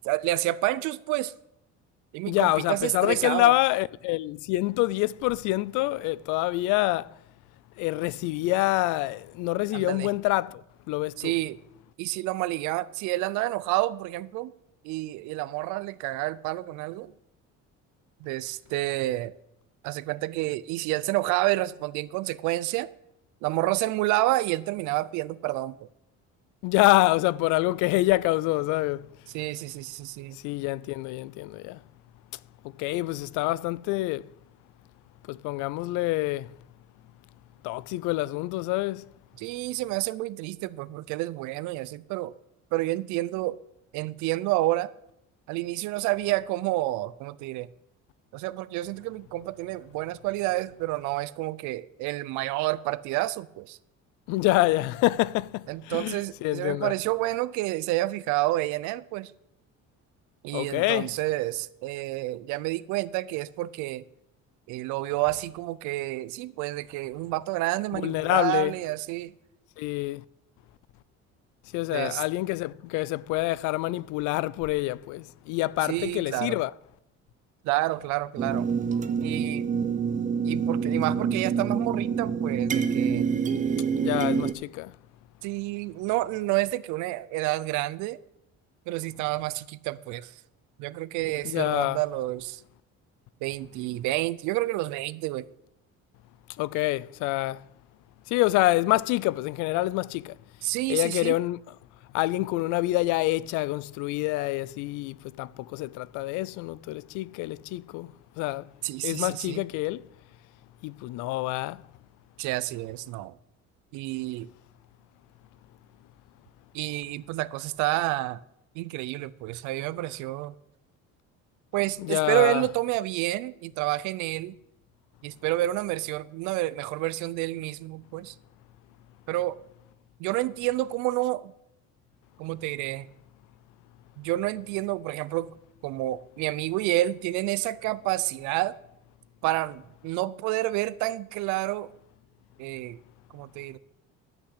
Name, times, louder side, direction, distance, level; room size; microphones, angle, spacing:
voice 1, 0.0-1.3 2.1-3.5 9.7-10.1 11.2-11.6 12.0-14.5 14.8-17.1 18.2-19.3 19.8-22.9 23.4-25.9 29.3-30.4 39.4-42.4 42.7-43.6 43.9-44.9 45.5-47.7 48.3-53.8 55.7-59.3 60.4-64.0 64.7-69.3 71.9-72.2 75.9-76.6 77.6-78.7 79.2-79.7 80.4-83.3 85.4-88.2 88.9-90.3 90.8-92.6 93.4-95.5 100.6-101.4 108.8-109.6 112.4-113.4 113.9-114.5 116.7-118.4 118.7-120.5 121.7-124.6 125.2-128.3 129.3-129.6 130.2-131.5 132.4-133.1 134.2-135.5 135.8-138.8 139.4-141.9 142.6-143.0 143.3-143.8, right 17 dB, 80° right, 0.6 m, -29 dB
voice 2, 2.3-7.2 7.8-11.3 26.6-29.1 30.3-31.8 32.8-34.3 35.3-36.6 37.6-39.1 54.3-56.9 60.5-61.1 67.9-68.7 69.8-70.2 71.7-76.7 84.0-84.9 91.4-92.0 96.6-97.7 98.3-100.4 100.9-101.6 102.1-108.7 109.0-110.1 110.8-111.8 122.0-122.6, left 18 dB, 85° left, 0.5 m, -26 dB
sound 1, 78.4-84.5, right 6 dB, 25° right, 0.6 m, -26 dB
11.5 x 6.0 x 8.0 m
cardioid pair, 165°, 29 cm